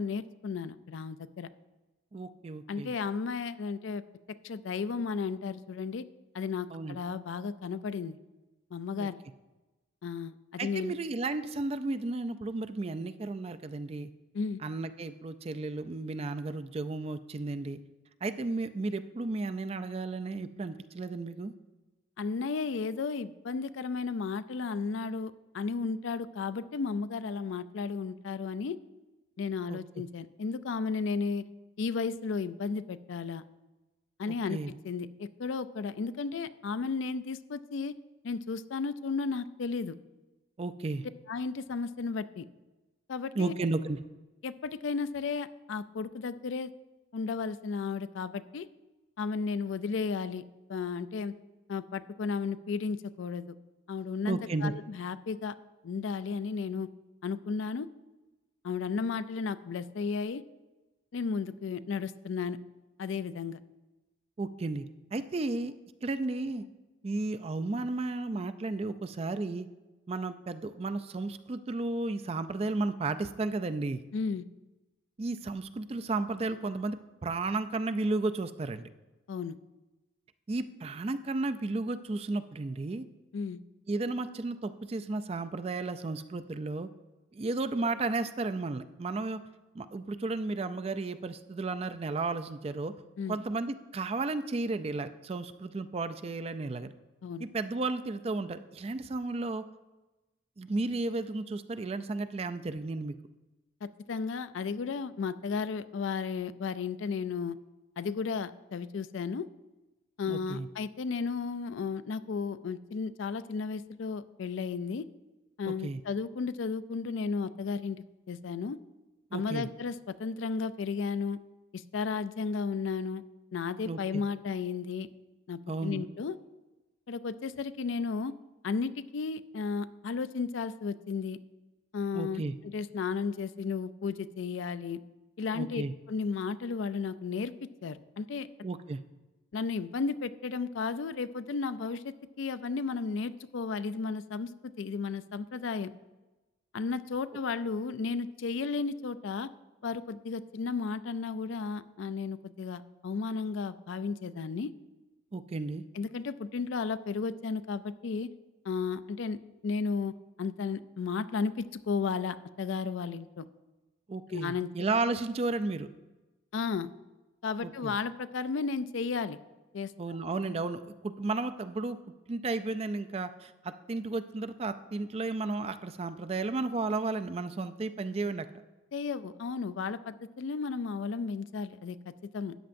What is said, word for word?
నేర్చుకున్నాను అక్కడ ఆమె దగ్గర. ఓకే. ఓకే. అంటే ఆ అమ్మాయి అంటే ప్రత్యక్ష దైవం అని అంటారు చూడండి. అది నాకక్కడ అవునండి. బాగా కనపడింది. మా అమ్మగారు. ఓకే. ఆ! అది అయితే నేను మీరు ఇలాంటి సందర్భం ఎదురైనప్పుడు మరి మీ అన్నయ్య గారు ఉన్నారు కదండీ! హ్మ్. అన్నకి ఇప్పుడు చెల్లెలు మీ నాన్నగారు ఉద్యోగం వచ్చిందండి. అయితే మీ మీరెప్పుడు మీ అన్నయ్యని అడగాలని ఎప్పుడు అనిపించలేదండి మీకు? అన్నయ్య ఏదో ఇబ్బందికరమైన మాటలు అన్నాడు అని ఉంటాడు కాబట్టి మా అమ్మగారు అలా మాట్లాడి ఉంటారు అని నేను ఓకే. ఆలోచించాను. ఎందుకు ఆమెని నేను ఈ వయసులో ఇబ్బంది పెట్టాలా? అని ఓకే. అనిపిచ్చింది. ఎక్కడో అక్కడ ఎందుకంటే ఆమెని నేను తీసుకొచ్చి నేను చూస్తానో చూడనో నాకు తెలీదు. ఓకే. అంటే నా ఇంటి సమస్యను బట్టి. కాబట్టి ఓకే అండి. ఓకే అండి. ఎప్పటికైనా సరే ఆ కొడుకు దగ్గరే ఉండవలసిన ఆవిడ కాబట్టి ఆమెను నేను వదిలేయాలి. ఆహ్, అంటే ఆహ్, పట్టుకొని ఆమెను పీడించకూడదు. ఆవిడ ఉన్నంత ఓకే అండి. కాలం హ్యాపీగా ఉండాలి అని నేను అనుకున్నాను. ఆవిడన్న మాటలు నాకు బ్లెస్ అయ్యాయి. నేను ముందుకు నడుస్తున్నాను అదే విధంగా. ఓకే అండి. అయితే ఇక్కడండి ఈ అవమానమైన మాటలండి ఒక్కోసారి మన పెద్ద మన సంస్కృతులు, ఈ సాంప్రదాయాలు మనం పాటిస్తాం కదండీ! హ్మ్. ఈ సంస్కృతులు, సాంప్రదాయాలు కొంతమంది ప్రాణం కన్నా విలువగా చూస్తారండి. అవును. ఈ ప్రాణం కన్నా విలువగా చూసినప్పుడండి, హ్మ్. ఏదైనా మన చిన్న తప్పు చేసిన సాంప్రదాయాల, సంస్కృతుల్లో ఏదోటి మాట అనేస్తారండి మనల్ని. మనం మ ఇప్పుడు చూడండి మీరు అమ్మగారు ఏ పరిస్థితుల్లో అన్నారని ఎలా ఆలోచించారో, హ్మ్. కొంతమంది కావాలని చేయరండి ఇలా. సంస్కృతులను పాడు చేయాలని ఇలాగని. ఈ అవును. పెద్దవాళ్ళు తిడుతూ ఉంటారు. ఇలాంటి సమయంలో మీరు ఏ విధంగా చూస్తారు? ఇలాంటి సంఘటనలు ఏమైనా జరిగినాయండి మీకు? ఖచ్చితంగా అది గూడా మా అత్తగారు వారి వారి ఇంట నేను అది గూడా చవి చూశాను. ఆహ్, ఓకే. అయితే నేను ఆహ్, నాకు చిన్ చాలా చిన్న వయసులో పెళ్ళయింది. ఆహ్, ఓకే. చదువుకుంటూ, చదువుకుంటూ నేను అత్తగారింటికొచ్చేసాను. అమ్మ ఓకే. దగ్గర స్వతంత్రంగా పెరిగాను. ఇష్టారాజ్యంగా ఉన్నాను. నాదే ఓకే. పైమాట అయింది నా అవును. పుట్టినింట్లో. ఇక్కడికొచ్చేసరికి నేను అన్నిటికీ ఆహ్, ఆలోచించాల్సి వచ్చింది. ఆహ్, ఓకే. అంటే స్నానం చేసి నువ్వు పూజ చెయ్యాలి. ఇలాంటి ఓకే. కొన్ని మాటలు వాళ్ళు నాకు నేర్పిచ్చారు. అంటే అది ఓకే. నన్ను ఇబ్బంది పెట్టడం కాదు. రేపొద్దున నా భవిష్యత్తుకి అవన్నీ మనం నేర్చుకోవాలి. ఇది మన సంస్కృతి. ఇది మన సంప్రదాయం అన్న చోట వాళ్ళు నేను చెయ్యలేని చోట వారు కొద్దిగా చిన్న మాట అన్నా గూడా ఆహ్, నేను కొద్దిగా అవమానంగా భావించేదాన్ని. ఓకే అండి. ఎందుకంటే పుట్టింట్లో అలా పెరిగొచ్చాను కాబట్టి ఆహ్, అంటే నేను అంత మాటలు అనిపించుకోవాలా అత్తగారు వాళ్ళ ఇంట్లో. ఓకే. స్నానం ఇలా చేయాలి. ఆలోచించేవారండి మీరు. ఆ! కాబట్టి ఓకే. వాళ్ళ ప్రకారమే నేను చెయ్యాలి. చేస్తా. అవును. అవునండి. అవును. కుట్ మనం ఇప్పుడు పుట్టింటి అయిపోయిందండి ఇంకా. అత్తింటికొచ్చిన తర్వాత అత్తింట్లో మనం అక్కడ సాంప్రదాయాలు మనం ఫాలో అవ్వాలండి. మన సొంతయి పని చేయవండి అక్కడ. చెయ్యవు. అవును. వాళ్ళ పద్ధతులనే మనం అవలంబించాలి. అది ఖచ్చితము.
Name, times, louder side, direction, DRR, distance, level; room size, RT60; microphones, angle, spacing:
voice 1, 0.0-1.5 2.7-4.0 4.4-6.0 6.3-8.2 8.7-9.2 10.0-10.9 14.3-14.6 22.2-28.8 29.4-31.4 31.8-33.4 34.2-34.6 34.8-38.0 38.2-40.0 41.3-42.5 43.1-43.5 44.4-46.7 47.1-48.7 49.2-50.4 50.7-51.3 51.7-53.6 53.9-55.5 55.8-56.9 57.2-57.9 58.6-60.4 61.1-62.6 63.0-63.6 74.1-74.5 79.3-79.6 83.3-83.6 93.2-93.4 97.2-97.5 103.8-107.6 108.0-109.5 110.2-115.1 115.6-118.8 119.3-121.4 121.7-123.2 123.5-125.1 125.5-126.4 127.1-128.3 128.6-131.4 131.9-132.4 132.7-135.0 135.4-135.8 136.1-138.5 139.5-144.5 144.8-145.9 146.7-149.5 149.8-154.7 155.9-158.3 158.6-159.4 159.6-160.1 160.4-163.5 164.3-164.7 166.5-166.9 167.4-169.4 169.7-169.9 178.9-182.6, left 5 dB, 75° left, 14 dB, 0.4 m, -34 dB
voice 2, 2.1-2.9 6.7-7.0 9.0-9.1 10.6-14.1 14.6-17.8 18.2-21.5 29.7-29.8 34.3-34.7 40.6-41.1 43.3-44.0 54.3-54.7 64.4-64.9 65.1-65.7 66.0-66.6 67.0-69.7 70.1-74.0 75.2-78.9 80.5-83.1 83.9-86.9 87.3-89.4 89.7-92.9 93.3-96.9 97.4-99.6 100.6-103.1 110.3-110.7 115.6-116.0 119.3-119.7 123.8-124.2 125.7-126.1 132.1-132.5 135.5-135.9 138.6-139.0 155.3-155.8 164.1-165.9 167.6-167.9 170.0-172.0 172.3-178.5, right 3 dB, 30° right, 12 dB, 0.3 m, -33 dB
13.0 x 9.1 x 2.6 m, 1.1 s
head